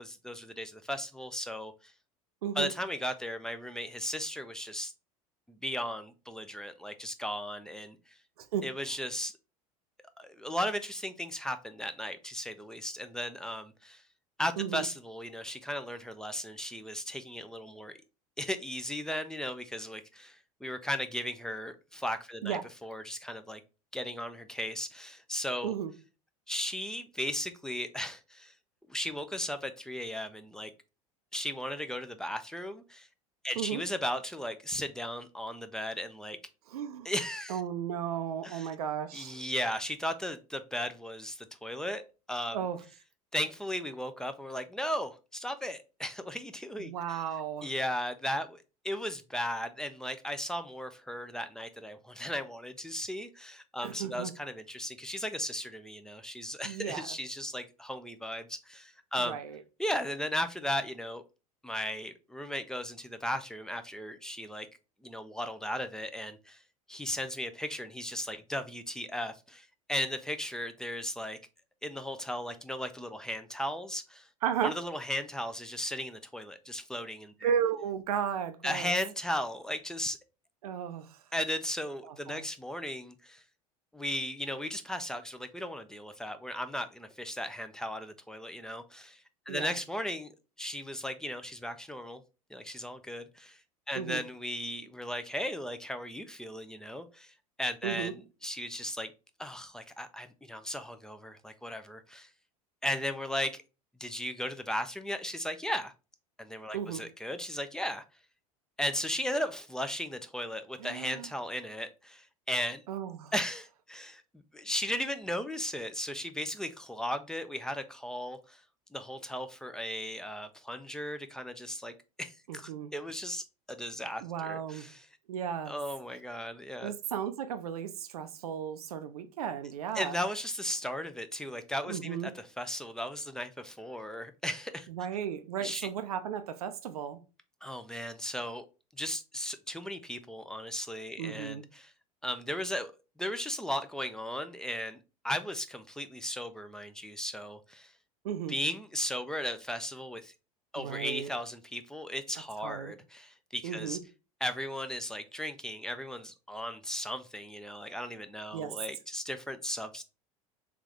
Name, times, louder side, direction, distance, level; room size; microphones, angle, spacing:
voice 1, 0.0-1.9 2.6-4.9 5.5-8.2 8.6-9.3 10.2-14.0 14.4-18.0 18.4-23.6 23.9-25.8 26.5-28.5 28.9-30.7 31.3-33.1 33.4-36.4 37.0-37.6 38.4-38.7 39.1-42.0 42.3-42.6 43.3-47.2 47.6-48.6 48.8-59.4 59.8-61.2 61.6-64.7 65.0-66.6 66.9-71.4 71.8-74.3 74.6-77.5 78.6-80.2 81.3-83.4 83.9-90.3 90.6-92.2 92.5-93.6 93.9-99.1 99.4-102.3 102.8-103.6 104.0-105.9 106.4-108.0 108.8-112.8 113.3-114.2 114.5-118.6 118.9-123.4 123.7-125.1 125.7-126.9 129.9-134.9 135.6-135.9 137.6-138.6 139.0-141.9 142.2-145.0 145.2-147.9 148.5-150.3 150.7-154.0 154.4-160.0, equal, 5° left, 0.5 m, -36 dB
voice 2, 14.6-14.9 22.4-22.6 25.6-25.9 33.6-33.8 36.7-37.1 37.5-39.4 42.5-42.8 46.8-47.7 53.8-54.3 56.6-57.1 59.2-59.6 74.4-74.8 77.4-78.9 80.6-81.2 82.0-82.4 89.5-89.8 93.9-94.2 97.8-98.1 106.7-107.0 110.8-111.3 112.9-113.3 122.5-122.9 124.2-124.9 125.3-125.7 126.8-130.2 131.8-132.3 134.9-137.2 141.2-141.6 148.2-148.6 150.8-151.3 152.6-152.9 153.6-154.0 158.5-158.7, right 8 dB, 80° right, 0.5 m, -34 dB
3.4 x 3.2 x 3.7 m
hypercardioid pair, 80°, 19 cm